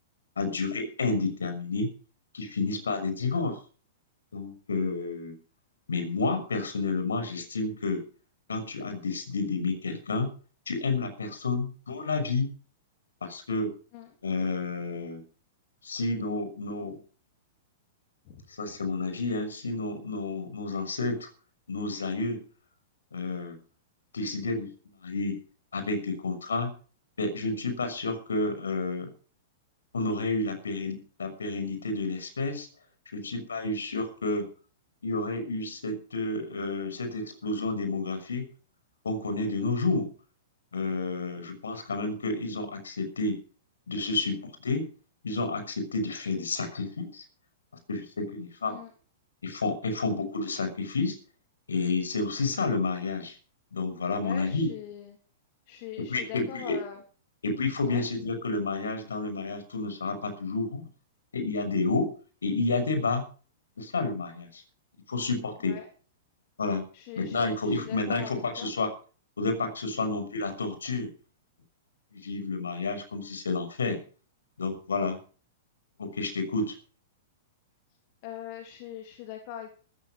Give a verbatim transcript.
à durée indéterminée qui finissent par des divorces. Donc, euh, mais moi, personnellement, j'estime que quand tu as décidé d'aimer quelqu'un, tu aimes la personne pour la vie. Parce que euh, si nos, nos ça c'est mon avis, hein, si nos, nos, nos ancêtres, nos aïeux euh, décidaient de se marier avec des contrats, ben, je ne suis pas sûr que euh, on aurait eu la, pérén la pérennité de l'espèce. Je ne suis pas sûr qu'il y aurait eu cette, euh, cette explosion démographique qu'on connaît de nos jours. Euh, je pense quand même qu'ils ont accepté de se supporter, ils ont accepté de faire des sacrifices, parce que je sais que les femmes, elles font, elles font beaucoup de sacrifices, et c'est aussi ça le mariage. Donc voilà mon ouais, avis. Je suis, je suis d'accord. Euh... Et puis il faut bien se dire que le mariage, dans le mariage, tout ne sera pas toujours bon. Et il y a des hauts et il y a des bas. C'est ça le mariage. Il faut supporter. Ouais. Voilà. Je, maintenant, je, il faut, il, maintenant, il faut pas que ce soit, faudrait pas que ce soit non plus la torture. Vivre le mariage comme si c'est l'enfer. Donc voilà. Ok, je t'écoute. Euh, je, je suis d'accord avec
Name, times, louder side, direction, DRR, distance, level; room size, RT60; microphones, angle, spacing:
voice 1, 0.4-1.9 2.3-3.6 4.3-5.3 5.9-8.0 8.5-10.3 10.7-12.5 13.2-13.7 14.2-15.2 15.8-17.0 18.5-21.3 21.7-22.4 23.1-23.6 24.1-24.7 25.0-25.4 25.7-26.7 27.2-29.1 29.9-32.7 33.1-34.5 35.0-38.5 39.0-40.1 40.7-43.4 43.9-44.9 45.2-47.2 47.9-48.8 49.4-51.2 51.7-53.4 53.7-54.7 56.0-56.8 57.4-60.9 61.3-62.1 62.4-63.2 63.8-64.6 65.1-65.8 66.6-66.8 67.2-68.9 69.4-71.1 72.1-74.0 74.6-75.2 76.0-76.7, left 3 dB, 75° left, 7 dB, 6.3 m, -30 dB
voice 2, 54.1-55.2 55.7-57.0 57.9-58.0 65.6-65.9 66.9-68.7 78.2-79.8, left 10 dB, 45° left, 4 dB, 3.4 m, -42 dB
15.0 x 14.5 x 5.0 m, 0.39 s
figure-of-eight pair, 105°, 0 cm